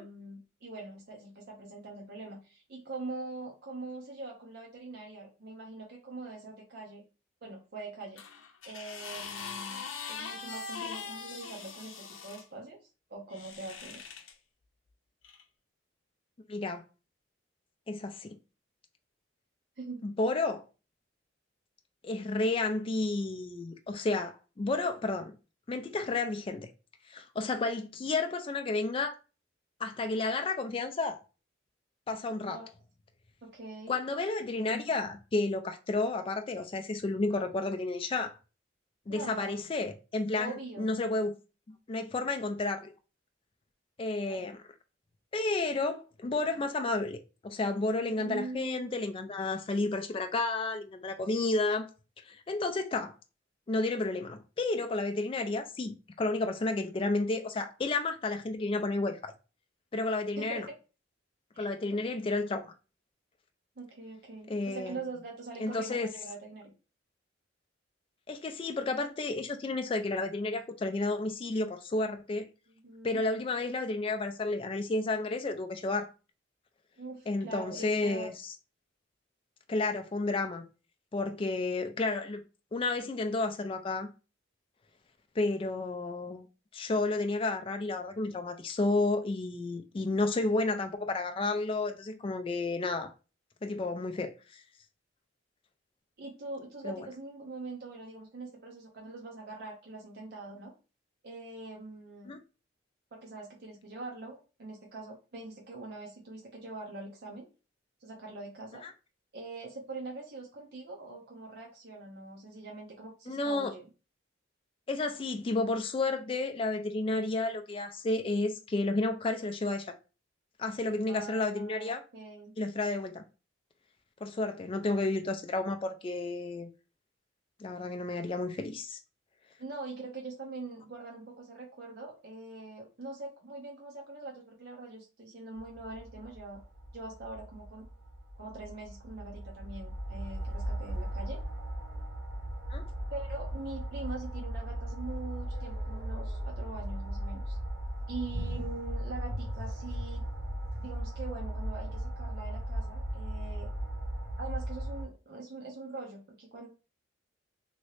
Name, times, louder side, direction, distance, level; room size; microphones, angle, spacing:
voice 1, 0.0-7.0 7.4-8.2 8.6-12.8 13.1-14.1 19.8-20.0 32.5-32.7 33.4-34.0 39.1-39.7 40.4-40.9 44.3-44.5 48.0-49.0 60.3-60.8 61.5-62.0 63.8-66.7 72.8-73.2 77.0-78.3 96.2-100.7 101.2-102.3 103.1-107.5 108.0-108.9 109.3-113.9 121.1-122.5 129.6-136.6 136.9-137.9 138.4-141.4 143.1-147.6 148.1-150.2 150.8-153.7 154.4-156.7, right 3 dB, 55° right, 0.7 m, -43 dB
sound 1, 8.2-12.4 13.3-14.3 15.2-15.4, left 5 dB, 80° left, 0.6 m, -41 dB
voice 2, 16.5-16.8 17.9-18.4 20.0-20.6 22.0-25.3 25.7-26.7 27.1-29.2 29.8-31.2 32.1-32.6 33.9-38.3 39.1-41.3 41.9-42.9 44.0-44.6 45.3-47.2 47.4-51.9 52.3-53.2 53.7-59.3 59.9-60.7 61.6-62.7 64.5-64.9 65.6-66.1 68.3-72.5 73.0-76.1 77.3-78.5 79.7-80.7 81.1-82.4 82.7-84.1 85.4-86.5 86.7-93.1 93.6-94.6 96.8-97.1 102.3-102.4 108.8-108.9 113.3-113.7 114.9-119.9 120.6-122.0 122.6-123.2 124.2-126.7 127.6-129.0 142.7-142.9, left 2 dB, 25° left, 0.3 m, -31 dB
sound 2, 135.6-155.0, equal, 70° right, 1.3 m, -37 dB
3.0 x 2.7 x 3.1 m
head